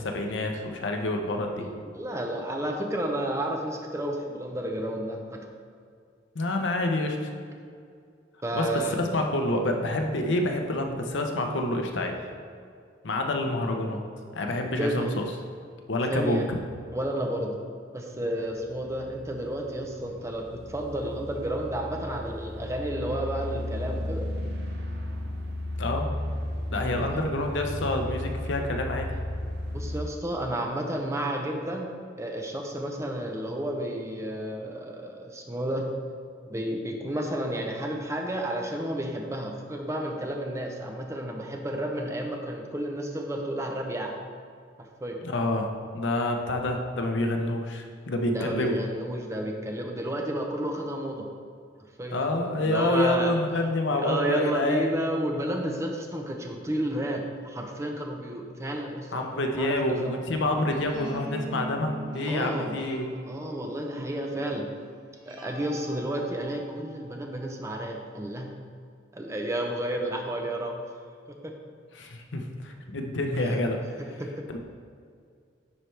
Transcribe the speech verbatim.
السبعينات ومش عارف ايه والحوارات دي. لا لا، على فكرة أنا أعرف ناس كتير أوي بتحب الأندر جراوند ده. لا انا عادي قشطة. بص بس ف بسمع كله، ب- بحب ايه، بحب الراب بس بسمع كله قشطة عادي، ما عدا المهرجانات. انا ما بحبش عصام ب- صوص ولا كابوك. ثانية. ولا أنا برضه. بس اسمه ده، أنت دلوقتي أصلا أنت لو بتفضل الأندر جراوند عامة عن الأغاني اللي هو بقى الكلام وكده. اه لا، هي الاندر جراوند دي اصلا الميوزك فيها كلام عادي. بص يا اسطى، انا عامه مع جدا الشخص مثلا اللي هو بي اسمه ده، بي بيكون مثلا يعني حابب حاجه علشان هو بيحبها، فكك بقى من كلام الناس. عامه انا بحب الراب من ايام ما كانت كل الناس تفضل تقول على الراب يعني، حرفيا. اه ده بتاع ده ده ما بيغنوش، ده ده ما بيتكلموا. بيغنوش، ده بيتكلموا دلوقتي بقى كله واخدها موضه، حرفيا. اه اللي هو ايوه يلا نغني مع بعض اه بقى يا يلا جدعان. بينا. والبنات بالذات اصلا ما كانتش بتطيق الراب، حرفيا كانوا بي... فعلا اصلا عمرو اعرف دياب كذا واحد. ونسيب عمرو دياب ونروح نسمع دما ايه يا عم، في اه ايه؟ اه والله ده حقيقة فعلا. اجي يص دلوقتي الاقي كل البنات بتسمع راب، الله. الايام غير الاحوال يا رب. الدنيا يا جدع.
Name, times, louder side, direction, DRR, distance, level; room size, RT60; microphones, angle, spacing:
voice 1, 0.0-1.7 6.3-7.3 8.5-12.2 13.0-14.0 14.3-15.2 15.9-16.6 25.8-26.1 26.7-29.1 45.2-45.7 45.9-48.7 52.1-54.9 59.1-63.0 72.0-73.8 74.5-74.6, left 1 dB, 70° left, 3 dB, 0.8 m, -27 dB
voice 2, 1.6-5.4 8.4-9.0 14.8-15.2 16.1-16.5 16.9-17.6 17.9-24.3 26.8-27.2 29.7-31.9 32.2-35.9 36.5-44.2 44.8-45.2 48.2-51.3 52.0-52.2 52.6-53.4 53.9-60.2 62.3-62.7 63.3-64.7 65.3-68.5 69.1-70.8 71.3-71.5 73.3-73.6 74.0-74.3, right 1 dB, 15° right, 2 dB, 0.6 m, -31 dB
sound 1, 18.4-30.0, left 1 dB, 60° right, 0.8 m, -34 dB
sound 2, 60.2-68.3, right 1 dB, 80° right, 1.5 m, -43 dB
9.8 x 4.4 x 3.3 m, 2.2 s
head